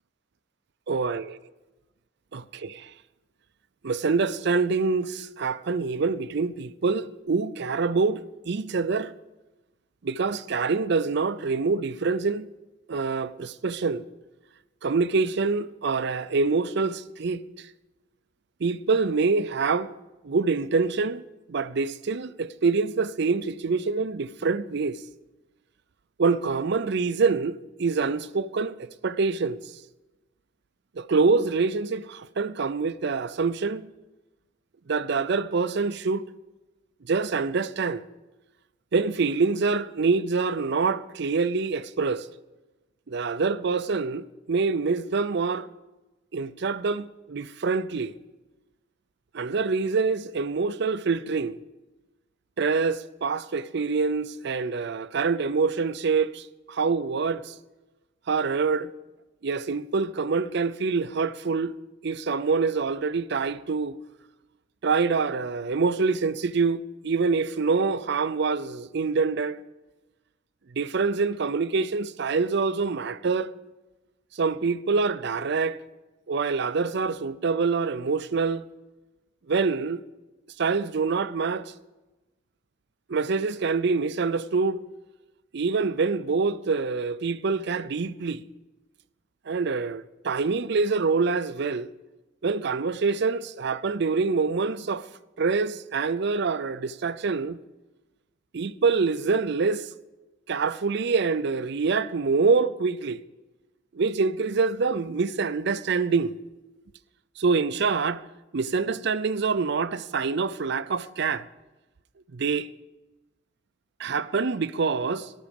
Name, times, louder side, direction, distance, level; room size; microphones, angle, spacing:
voice 1, 0.9-1.3 2.3-2.9 3.8-9.1 10.0-12.5 12.9-14.0 14.8-17.4 18.6-19.9 20.2-21.2 21.5-25.0 26.2-29.6 31.0-33.8 34.9-36.3 37.0-38.0 38.9-42.3 43.1-45.7 46.3-48.1 49.3-51.6 52.6-57.5 58.3-58.9 59.4-61.7 62.0-64.0 64.8-69.6 70.7-73.5 74.3-75.8 76.3-78.6 79.5-80.0 80.6-81.7 83.1-84.8 85.5-88.4 89.5-91.9 92.4-95.0 95.4-97.6 98.5-99.9 100.5-103.2 103.9-106.3 107.4-108.2 108.5-111.4 112.3-112.7 114.0-115.3, right 4 dB, 60° right, 0.5 m, -25 dB
13.0 x 12.5 x 5.3 m
head